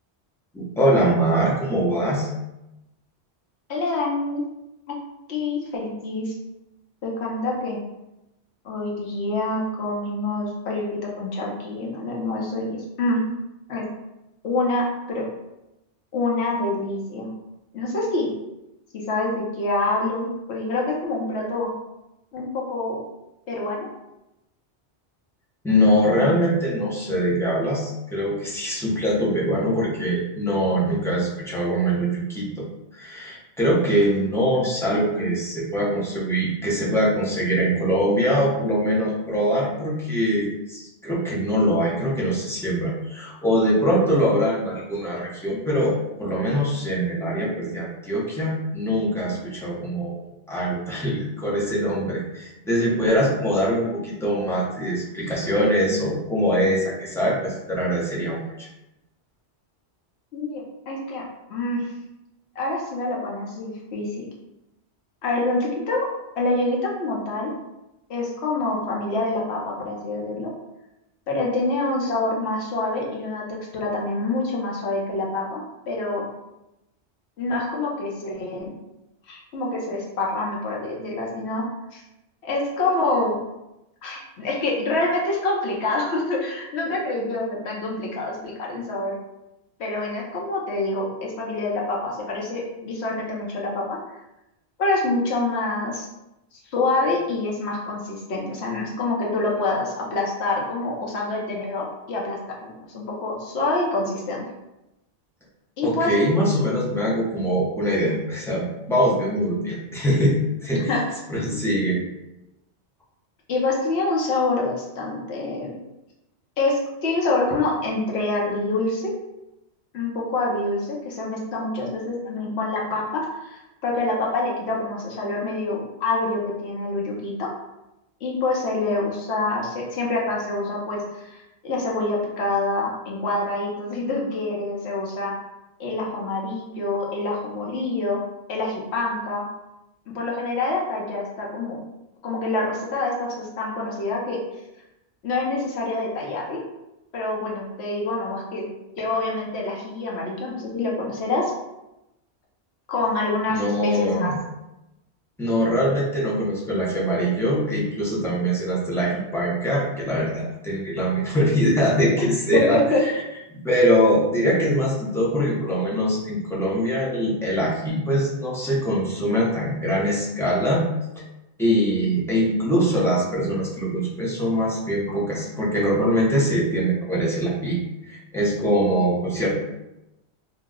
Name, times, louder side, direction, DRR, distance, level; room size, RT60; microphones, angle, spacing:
voice 1, 0.5-2.3 25.6-32.7 32.9-50.2 50.5-58.7 105.8-110.9 111.3-112.0 153.5-154.4 155.4-163.1 163.5-170.9 171.6-177.8 178.1-179.6, equal, 5° left, -6 dB, 0.5 m, -23 dB
voice 2, 3.7-4.4 5.3-6.3 7.0-7.8 8.6-13.3 13.7-13.8 14.4-15.3 16.1-17.3 17.7-18.3 18.9-21.7 22.3-23.0 23.5-23.9 60.3-61.2 61.5-61.9 62.6-64.2 65.2-66.1 66.4-67.5 68.1-70.5 71.3-76.2 77.4-78.7 79.3-81.7 81.9-82.0 82.4-83.4 84.0-89.1 89.8-94.0 94.8-96.1 96.5-104.4 105.8-106.2 110.7-111.1 113.5-115.7 116.6-119.1 119.9-127.5 128.2-135.4 135.8-138.2 138.5-139.5 140.1-141.8 142.2-144.4 145.2-146.6 147.1-148.7 149.0-151.5 152.9-154.3 162.5-163.0, left 2 dB, 75° left, -2 dB, 1.0 m, -26 dB
2.7 x 2.0 x 3.6 m, 0.92 s
omnidirectional pair, 1.1 m